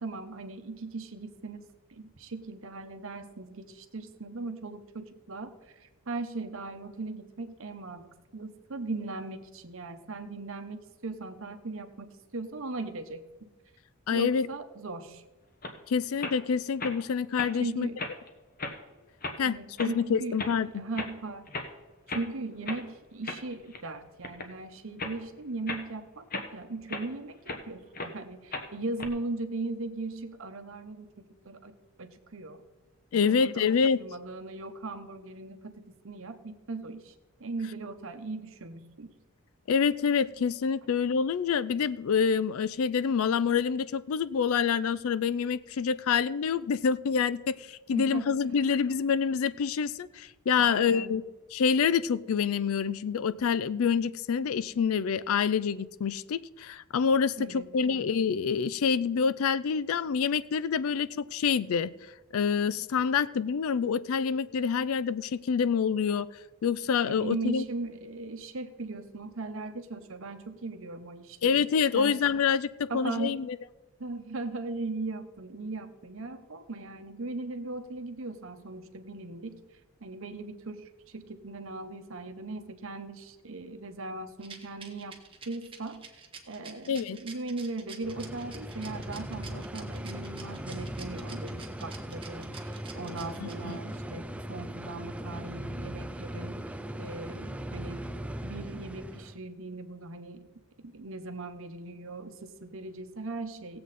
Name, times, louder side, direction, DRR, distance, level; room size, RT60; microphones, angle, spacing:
voice 1, 0.0-13.2 14.1-15.2 17.6-18.0 19.4-20.4 20.7-21.5 22.1-32.6 33.1-33.7 34.0-37.1 37.4-39.1 47.9-48.3 50.6-51.2 57.4-58.1 67.1-71.7 71.9-72.2 72.9-73.5 74.0-85.2 85.4-98.1 98.4-103.8, right 3 dB, 65° right, 8 dB, 0.9 m, -38 dB
voice 2, 14.1-14.5 15.9-17.9 19.4-20.8 33.1-34.0 39.7-51.2 51.5-61.9 62.3-66.3 66.6-67.6 71.4-73.6 86.9-87.2 93.4-93.8, left 6 dB, 70° left, 17 dB, 0.4 m, -27 dB
sound 1, 15.6-15.8 16.2-16.4 16.8-17.0 17.3-17.5 18.0-18.3 18.6-18.8 19.2-19.4 19.8-19.9 20.4-20.5 21.0-21.1 21.5-21.7 22.1-22.3 22.6-22.8 23.2-23.9 24.2-24.5 25.0-25.2 25.7-25.9 26.3-27.6 27.9-28.1 28.5-29.1, left 2 dB, 40° left, 1.2 m, -36 dB
Rattle, 84.4-94.0, right 6 dB, 25° right, 1.1 m, -47 dB
sound 2, 88.0-99.4, right 1 dB, 5° right, 0.3 m, -39 dB
17.5 x 7.8 x 4.1 m, 1.2 s
head